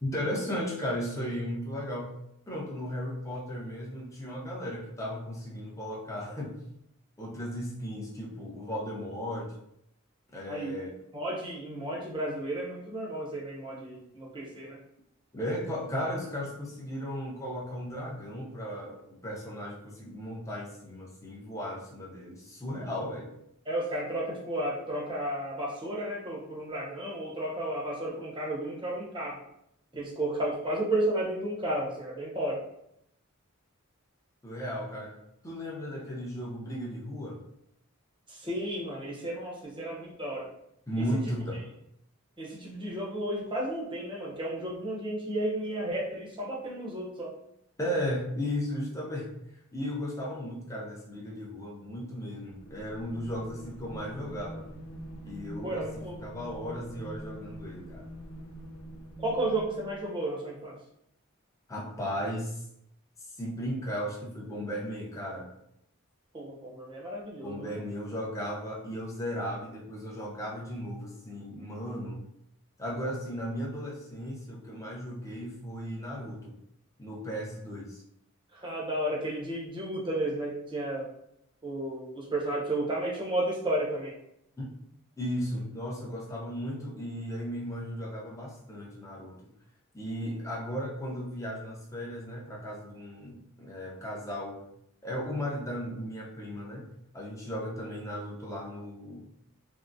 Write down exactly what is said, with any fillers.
Interessante, cara, isso aí, muito legal. Pronto, no Harry Potter mesmo tinha uma galera que tava conseguindo colocar outras skins, tipo o Voldemort. Aí, É, mod, em mod brasileiro é muito normal isso aí, né? Em mod no P C, né? é, co- cara, os caras conseguiram colocar um dragão para o personagem conseguir montar em cima, assim, voar em cima dele. Surreal, velho. É, os caras trocam, tipo, a, troca a vassoura, né, por, por um dragão, ou troca a vassoura por um carro e um joga um carro. Que eles colocavam quase o personagem dentro de um carro, assim, era bem da. Surreal, cara. Tu lembra daquele jogo Briga de Rua? Sim, mano, esse era, nossa, esse era muito da hora. Esse Muito. tipo da- de, esse tipo de jogo hoje quase não tem, né, mano? Que é um jogo onde a gente ia em linha reta e só batendo nos outros, ó. É, isso, justamente. E eu gostava muito, cara, desse Briga de Rua, muito mesmo. É um dos jogos, assim, que eu mais jogava. E Pô, eu, era assim, um- ficava horas e horas jogando ele, cara. qual que é o jogo que você mais jogou na sua infância? Rapaz, se brincar, eu acho que foi Bomberman, cara. Pô, o Bomberman é maravilhoso, né? Bomberman eu jogava e eu zerava e depois eu jogava de novo, assim, mano. Agora, assim, na minha adolescência, o que eu mais joguei foi Naruto, no P S dois. Ah, da hora, aquele de, de luta mesmo, né? Que tinha o- os personagens pra você lutar, mas tinha um modo história também. Isso, nossa, eu gostava muito e aí minha irmã jogava bastante Naruto. E agora, quando eu viajo nas férias, né, para casa de um é, casal, é o marido da minha prima, né? A gente joga também Naruto lá no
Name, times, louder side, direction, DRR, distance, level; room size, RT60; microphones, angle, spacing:
voice 1, 0.0-2.1 2.5-6.6 7.2-9.5 10.3-10.9 15.3-23.3 34.4-35.1 35.4-37.4 40.9-41.7 47.8-49.3 49.7-54.7 55.2-55.8 56.2-58.0 61.7-62.6 63.4-65.5 67.4-72.2 72.8-76.6 77.0-78.0 84.6-84.7 85.2-89.4 89.9-94.6 95.0-96.8 97.1-99.3, equal, 15° left, -4 dB, 0.6 m, -35 dB
voice 2, 11.1-14.8 23.7-29.4 29.9-32.6 38.3-40.5 41.0-41.1 42.4-47.3 55.6-56.2 59.2-60.7 66.3-67.8 78.5-81.1 81.6-84.1, right 1 dB, 25° right, -3 dB, 0.7 m, -33 dB
sound 1, 52.5-60.2, equal, 90° left, 0.5 m, -44 dB
3.5 x 2.0 x 2.6 m, 0.76 s
head